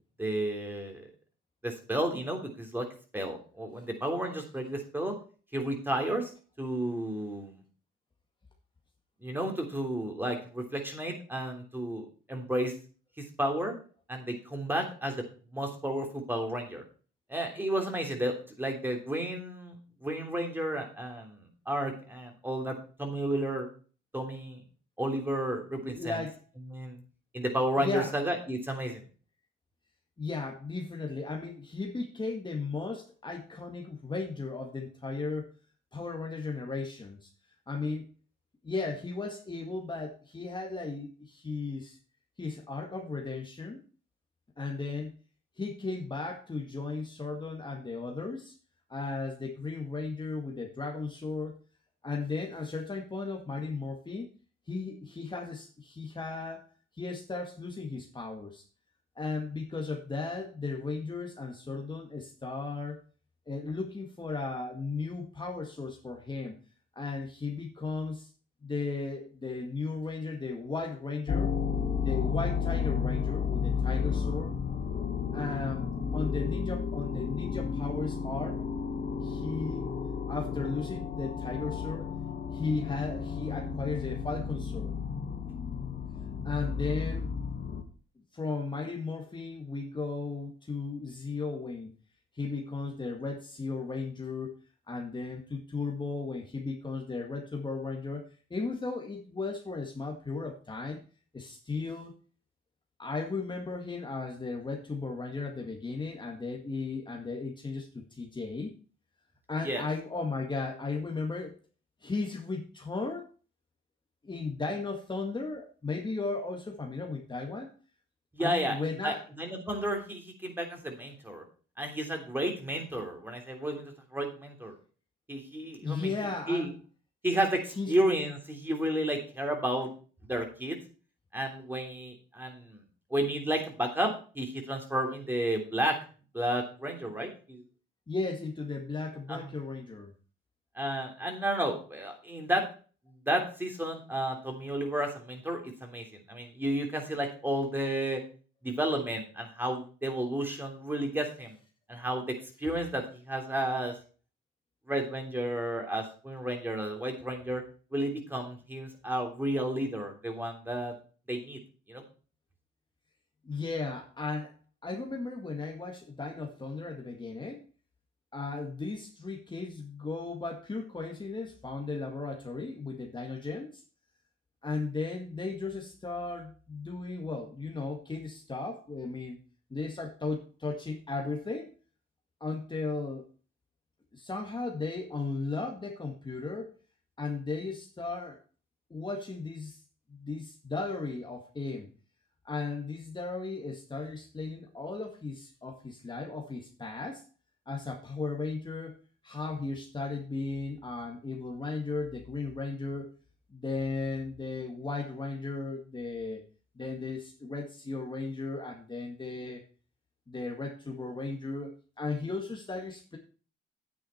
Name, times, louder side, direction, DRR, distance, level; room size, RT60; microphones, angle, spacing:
voice 1, 0.2-1.0 1.6-2.9 3.1-5.2 5.5-6.3 6.6-7.6 9.2-12.7 13.2-13.7 14.1-15.1 15.5-16.8 17.3-23.7 24.1-24.6 25.0-26.2 26.7-27.0 27.3-29.0 109.6-109.8 118.3-121.4 121.8-124.7 125.3-126.1 126.5-126.7 127.2-129.9 130.3-130.8 131.3-132.8 133.1-136.0 136.3-137.6 139.3-139.5 140.7-142.7 143.3-148.2 148.6-151.5 151.9-153.9 154.9-157.6 157.9-160.9 161.3-161.6 161.9-162.0, right 1 dB, 10° right, 3 dB, 3.2 m, -32 dB
voice 2, 25.9-26.4 27.8-28.2 30.2-35.5 35.9-37.3 37.7-38.1 38.6-42.0 42.4-43.8 44.6-45.1 45.6-48.5 48.9-51.6 52.0-54.3 54.7-56.7 57.0-58.6 59.2-63.0 63.5-66.6 66.9-68.3 68.6-71.5 72.0-74.5 75.3-75.9 76.1-78.6 79.2-79.9 80.3-82.1 82.5-85.0 86.4-87.4 88.3-91.9 92.4-94.5 94.9-98.2 98.5-101.0 101.3-102.1 103.0-108.7 109.5-111.5 112.0-113.3 114.2-117.7 118.4-119.2 125.8-126.8 127.7-127.9 138.1-140.1 163.4-164.6 164.8-167.6 168.3-173.8 174.6-179.4 179.7-181.7 182.4-183.2 184.1-186.7 187.2-188.4 188.9-189.8 190.1-191.9 192.4-197.2 197.7-199.0 199.2-203.1 203.5-206.4 206.8-209.6 210.3-213.2, left 3 dB, 25° left, 1 dB, 1.9 m, -36 dB
sound 1, 71.3-87.8, left 6 dB, 50° left, 1.5 m, -32 dB
9.5 x 8.4 x 4.4 m, 0.37 s
cardioid pair, 90°, 20 cm